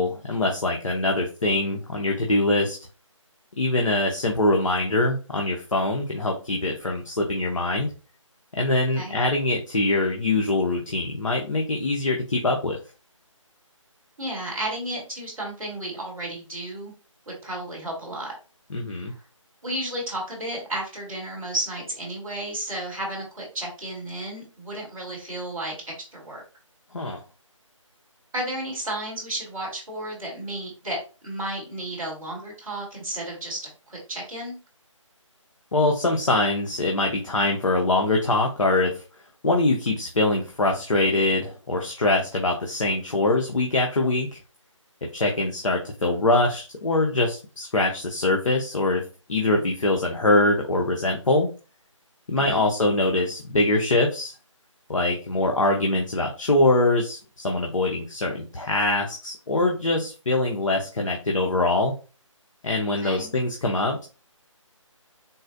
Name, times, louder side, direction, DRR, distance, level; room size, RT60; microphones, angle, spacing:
voice 1, 0.0-2.8 3.6-7.9 8.6-12.8 18.7-19.1 26.9-27.2 35.7-39.0 39.4-44.3 45.1-49.0 49.3-51.5 52.3-54.3 54.9-57.2 57.4-61.9 62.6-64.1, left 2 dB, 75° left, 0 dB, 0.7 m, -23 dB
voice 2, 14.2-16.9 17.3-18.3 19.6-25.7 26.1-26.4 28.3-33.6 33.9-34.6 52.4-52.6 63.0-63.3, right 1 dB, ahead, -15 dB, 0.4 m, -33 dB
3.8 x 2.1 x 2.5 m, 0.33 s
figure-of-eight pair, 160°, 17 cm